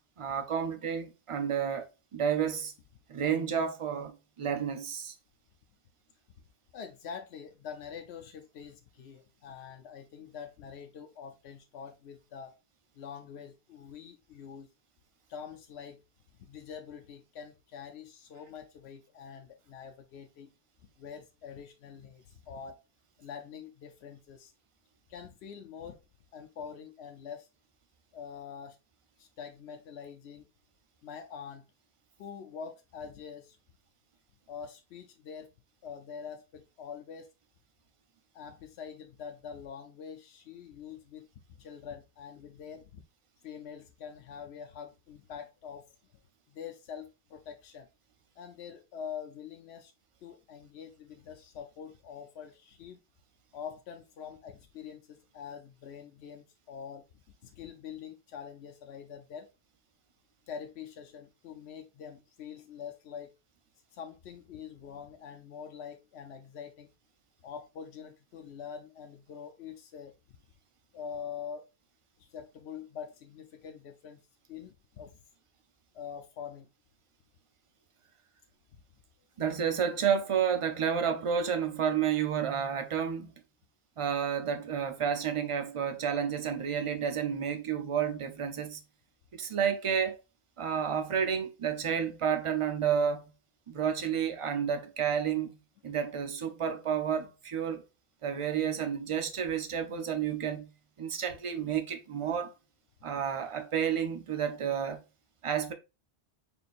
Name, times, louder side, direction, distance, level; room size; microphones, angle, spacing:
voice 1, 0.2-2.7 3.1-5.1 79.4-83.3 84.0-88.8 89.3-90.2 90.6-93.3 93.7-95.6 95.8-97.8 98.2-100.7 101.0-102.5 103.0-105.0 105.4-105.7, right 8 dB, 40° right, 0.5 m, -31 dB
voice 2, 6.7-12.5 12.9-14.7 15.3-16.0 16.4-20.5 21.0-22.8 23.2-24.5 25.1-26.0 26.3-27.5 28.1-28.8 29.2-30.5 31.0-31.7 32.2-33.6 34.5-35.5 35.8-37.3 38.3-41.3 41.6-43.0 43.4-45.9 46.5-47.9 48.4-49.9 50.2-53.0 53.5-57.0 57.4-59.5 60.5-63.3 63.9-66.9 67.4-70.1 70.9-71.7 72.2-74.2 74.5-75.2 75.9-76.7, left 7 dB, 85° left, 0.9 m, -45 dB
4.2 x 3.8 x 2.4 m
omnidirectional pair, 1.1 m